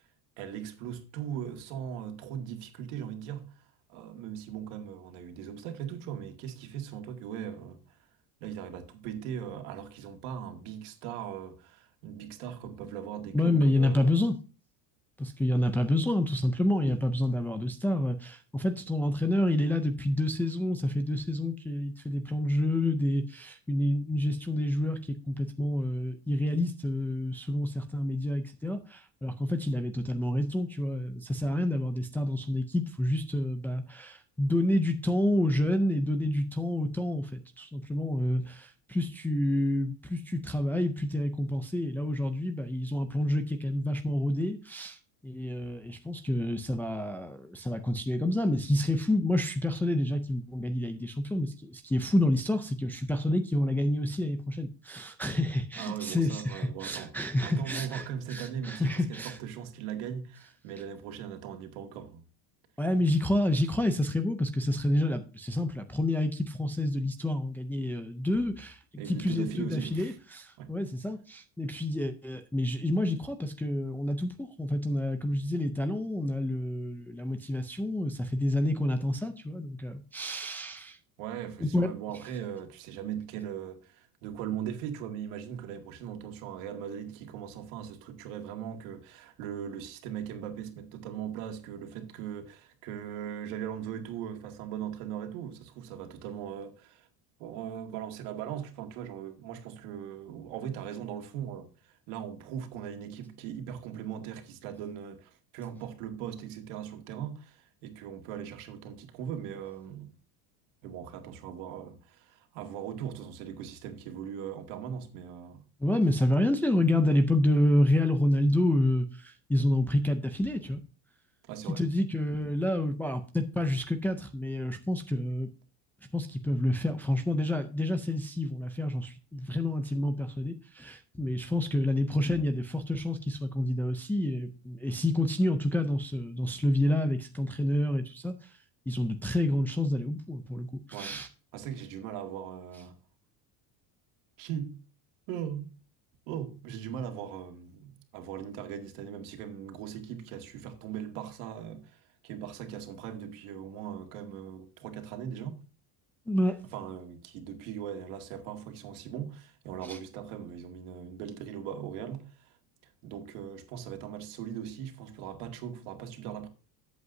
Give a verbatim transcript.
Elle explose tout euh, sans euh, trop de difficultés, j'ai envie de dire. Euh, même si, bon, quand même, euh, on a eu des obstacles et tout, tu vois. Mais qu'est-ce qui fait, selon toi, que, ouais, euh, là, ils arrivent à tout péter euh, alors qu'ils n'ont pas un big star, euh, une big star comme peuvent l'avoir des Ouais, clubs mais il n'y comme. en a pas euh, besoin. Parce qu'il n'y en a pas besoin, tout simplement. Il n'y a pas besoin d'avoir de star. Euh, En fait, ton entraîneur, il est là depuis deux saisons. Ça fait deux saisons qu'il te fait des plans de jeu, des, une, une gestion des joueurs qui est complètement euh, irréaliste euh, selon certains médias, et cetera. Alors qu'en fait, il avait totalement raison, tu vois. Ça sert à rien d'avoir des stars dans son équipe. Il faut juste euh, bah, donner du temps aux jeunes et donner du temps au temps, en fait. Tout simplement, euh, plus tu, plus tu travailles, plus tu es récompensé. Et là, aujourd'hui, bah, ils ont un plan de jeu qui est quand même vachement rodé. Et, euh, et je pense que ça va, ça va continuer comme ça. Mais ce qui serait fou, moi je suis persuadé déjà qu'ils vont gagner la Ligue des Champions, mais ce qui, ce qui est fou dans l'histoire, c'est que je suis persuadé qu'ils vont la gagner aussi l'année prochaine. Ah ouais, bon, C'est- ça, c'est- ouais, bon, attends. Attendons voir comme cette année, même si je pense qu'il y a de fortes chances qu'il la gagne. Mais l'année prochaine, attends, on n'y est pas encore. Ouais, mais j'y crois, j'y crois et ça serait beau parce que ça serait déjà, la- c'est simple, la première équipe française de l'histoire à en gagner euh, deux, et Et qui deux plus est d'affilée deux aussi. d'affilée. Ouais. Ouais, c'est ça. Et puis, euh, mais j- moi j'y crois parce que on a tout pour. En fait, on a, comme je disais, les talents, on a le, la motivation. Ça fait des années qu'on attend ça, tu vois. Donc, euh, Ouais, faut donc sûr. Mais ouais. bon, après, euh, tu sais jamais de quel, euh, de quoi le monde est fait, tu vois. Mais imagine que l'année prochaine, on tombe sur un Real Madrid qui commence enfin à se structurer vraiment, que le, le système avec Mbappé se mette totalement en place, que le fait que, que Xabi Alonso et tout euh, fasse un bon entraîneur et tout, ça se trouve, ça va totalement euh, rebalancer la balance. Tu, vois, tu vois, genre, euh, moi, je pense que, en vrai, tu as raison dans le fond. euh, là, on prouve qu'on a une équipe qui est hyper complémentaire, qui se la donne, euh, peu importe le poste, et cetera, sur le terrain, et qu'on peut aller chercher autant de titres qu'on veut. Mais. euh, mais bon, après, attention à voir, euh, à voir autour. De toute façon, c'est l'écosystème qui évolue euh, en permanence. Mais euh, Ouais, mais ça veut rien dire. Regarde, à l'époque de Real Ronaldo, euh, ils en ont pris quatre d'affilée, tu vois. ah, c'est Qui vrai. te dit que là, euh, bon, alors peut-être pas jusque quatre, mais euh, je pense que je pense qu'ils peuvent le faire. Franchement, déjà, déjà celle-ci, ils vont la faire, j'en suis vraiment intimement persuadé. Mais je pense que l'année prochaine, il y a de fortes chances qu'ils soient candidats aussi. Et, et s'ils continuent en tout cas dans ce, dans ce levier-là, avec cet entraîneur et tout ça, ils ont de très grandes chances d'aller au bout, hein, pour le coup. Ouais. Ah, c'est vrai que j'ai du mal à avoir. euh, j'ai- Oh. Oh. J'ai du mal à voir, euh, à voir l'Inter gagner cette année, même si c'est quand même une grosse équipe qui a su faire tomber le Barça, euh, qui est le Barça qui a son prime depuis euh, au moins euh, quand même euh, trois quatre années déjà. Ouais. Enfin, euh, qui depuis, ouais, là c'est la première fois qu'ils sont aussi bons. Et on l'a revu cet après, mais ils ont mis une, une belle drill au, au Real. Donc euh, je pense que ça va être un match solide aussi. Je pense qu'il ne faudra pas de choc, il ne faudra pas subir la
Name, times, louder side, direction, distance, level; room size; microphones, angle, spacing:
voice 1, 0.4-3.6 3.9-8.0 8.4-14.1 55.8-62.3 69.0-70.2 70.6-70.7 81.2-97.1 97.4-110.1 110.8-115.7 121.4-121.8 140.9-141.2 141.5-143.0 144.4-144.9 145.3-145.8 146.3-155.6 156.7-162.6 163.0-166.5, right 9 dB, 80° right, 2.1 m, -39 dB
voice 2, 13.3-14.4 15.2-45.0 45.2-59.4 62.8-68.8 69.1-81.0 81.6-81.9 115.8-120.8 121.8-125.5 126.1-138.3 138.9-141.3 156.3-156.6 159.9-160.0, left 1 dB, 5° left, 0.3 m, -28 dB
13.5 x 8.1 x 2.6 m
cardioid pair, 160°, 46 cm